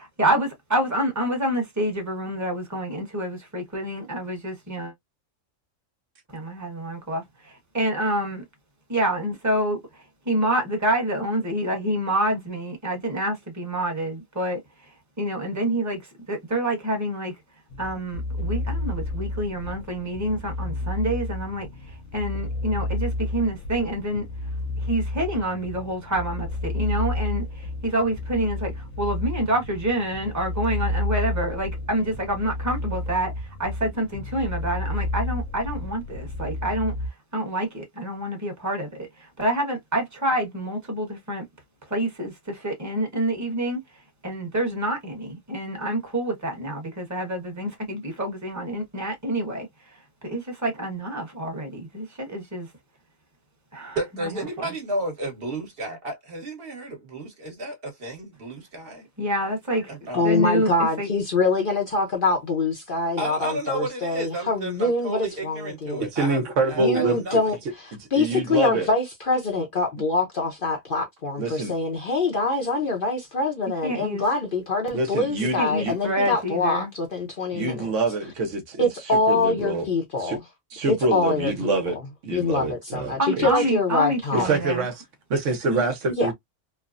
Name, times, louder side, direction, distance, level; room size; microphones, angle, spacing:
voice 1, 0.2-4.9 6.3-8.4 8.9-14.6 15.2-17.4 17.8-24.3 24.8-36.9 37.3-41.5 41.8-43.8 44.2-50.0 50.2-52.7 53.7-54.3 54.6-54.7 59.2-59.8 60.2-60.7 61.0-61.1 73.8-74.2 75.4-76.9 83.2-84.9, right 1 dB, 15° right, 0.9 m, -27 dB
sound 1, 17.7-37.1, left 1 dB, 85° left, 1.1 m, -31 dB
voice 2, 53.9-59.1 59.9-60.5 63.2-67.5, right 1 dB, 45° right, 1.3 m, -32 dB
voice 3, 60.1-66.1 66.8-77.9 78.8-80.4 80.9-81.7 82.3-84.5 85.6-86.3, left 3 dB, 50° left, 0.7 m, -25 dB
voice 4, 66.0-67.4 68.1-68.9 71.4-71.7 74.9-76.0 77.5-78.8 79.1-79.9 80.2-80.4 80.7-81.9 82.2-83.6 84.3-85.0 85.3-86.3, right 3 dB, 70° right, 1.1 m, -26 dB
3.3 x 2.1 x 2.4 m
omnidirectional pair, 1.4 m